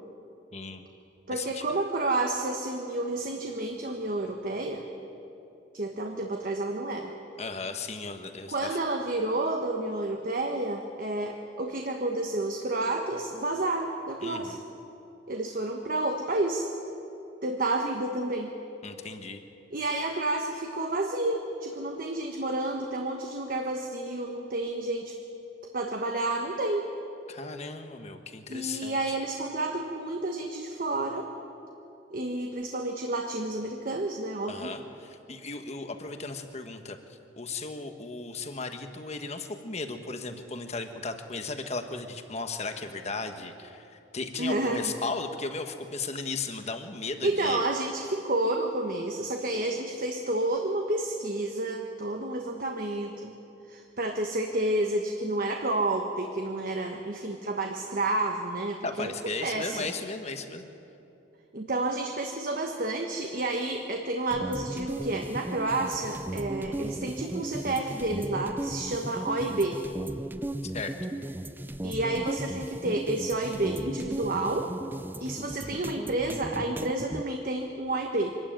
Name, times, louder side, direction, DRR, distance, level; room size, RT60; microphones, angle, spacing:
voice 1, 0.5-0.8 1.3-1.6 7.4-8.8 14.2-14.6 18.8-19.4 27.3-29.2 34.5-47.6 58.8-60.6 70.6-71.1, left 3 dB, 35° left, 7 dB, 1.3 m, -36 dB
voice 2, 1.3-4.9 5.7-7.1 8.5-14.6 15.3-16.7 17.4-18.5 19.7-25.1 25.7-26.8 28.5-31.3 32.1-34.7 44.4-44.9 47.2-53.3 53.7-59.1 59.4-59.9 61.5-69.8 71.8-74.7 75.2-78.4, right 2 dB, 45° right, 3 dB, 1.2 m, -30 dB
sound 1, 64.3-77.2, right 1 dB, 10° right, 0.4 m, -36 dB
24.5 x 12.5 x 8.9 m, 2.8 s
head